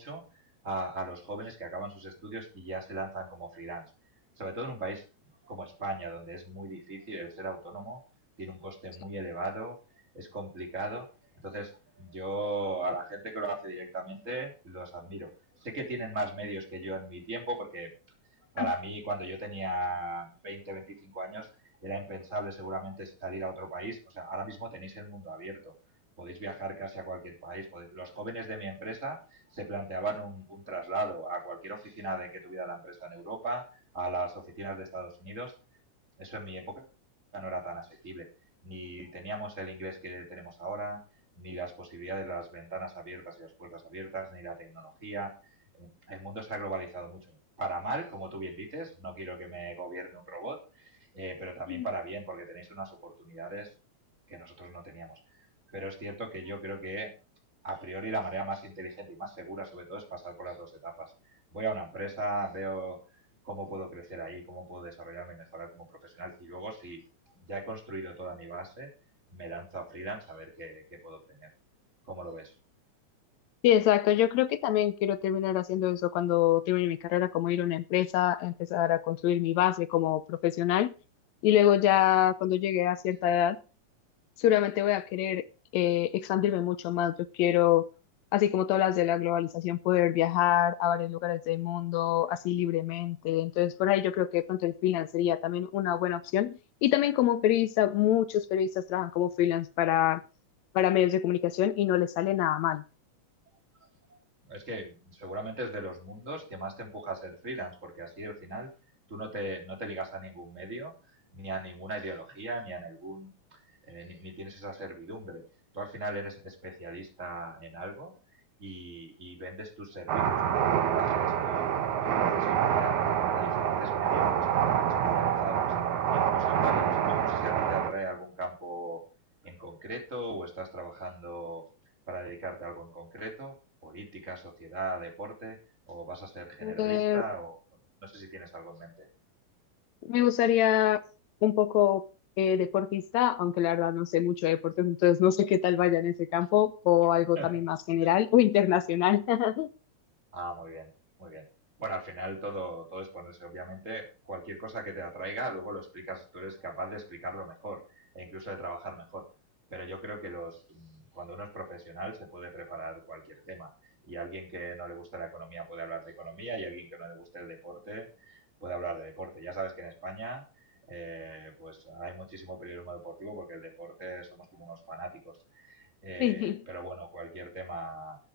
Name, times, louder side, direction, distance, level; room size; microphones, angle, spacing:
voice 1, 0.0-3.8 4.4-5.0 5.4-8.0 8.4-9.8 10.1-11.1 11.4-11.7 12.0-15.3 15.6-17.9 18.5-21.5 21.8-25.7 26.2-35.5 36.2-36.8 37.3-38.2 38.6-41.0 41.4-45.3 45.7-53.7 54.3-55.4 55.7-57.1 57.6-61.1 61.5-63.0 63.4-67.0 67.5-68.9 69.3-71.5 72.0-72.5 104.4-108.7 109.1-110.9 111.3-113.6 113.9-115.4 115.7-118.1 118.6-121.7 122.0-123.0 123.3-124.5 124.8-125.7 126.0-129.0 129.4-131.6 132.1-133.5 133.8-135.6 135.9-137.6 138.0-139.1 147.4-147.5 148.0-148.1 150.3-150.9 151.2-151.4 151.8-159.2 159.7-163.7 164.1-170.4 170.9-178.2, right 2 dB, 25° right, 3.8 m, -38 dB
voice 2, 73.6-80.9 81.4-83.6 84.4-85.4 85.7-87.9 88.3-100.2 100.8-102.8 136.6-137.2 140.1-141.0 141.4-142.0 142.4-149.7 176.2-176.6, left 12 dB, 75° left, 2.0 m, -26 dB
sound 1, 120.1-127.9, right 9 dB, 80° right, 2.6 m, -27 dB
13.5 x 9.4 x 4.9 m
omnidirectional pair, 3.3 m